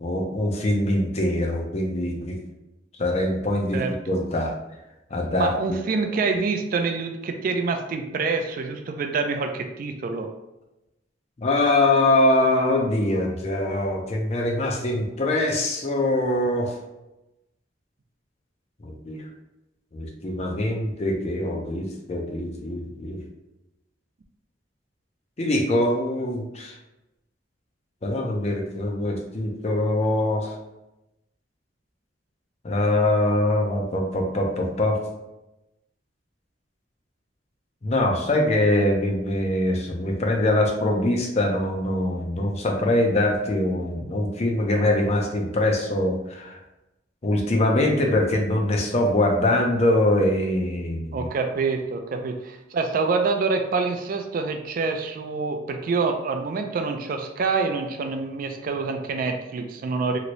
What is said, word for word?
o un film intero, quindi sarei un po' in certo. difficoltà a Ma un darti. film che hai visto negli- che ti è rimasto impresso, giusto per darmi qualche titolo? Ah, oddio, cioè, che mi è rimasto impresso. Oddio, ultimamente che ho visto, sì, sì, sì. Ti dico, però non mi ricordo il titolo. Ah, pa, pa, pa, pa, pa. No, sai che mi, mi- mi prende alla sprovvista, non, non- non saprei darti un, un film che mi è rimasto impresso ultimamente perché non ne sto guardando Ho e... capito, ho capito. Sai, stavo guardando ora il palinsesto che c'è su, perché io al momento non c'ho Sky e non c'ho, ne- mi è scaduto anche Netflix, non ho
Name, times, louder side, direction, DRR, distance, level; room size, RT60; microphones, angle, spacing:
voice 1, 0.0-2.4 3.0-3.8 4.1-4.5 5.1-5.8 11.4-16.7 18.8-19.2 19.9-23.2 25.4-26.8 28.0-30.5 32.6-35.0 37.8-46.6 47.2-51.2, left 1 dB, 35° left, 1 dB, 0.5 m, -23 dB
voice 2, 5.4-10.3 51.1-60.2, right 4 dB, 45° right, 5 dB, 0.3 m, -26 dB
3.0 x 2.9 x 2.6 m, 0.95 s
head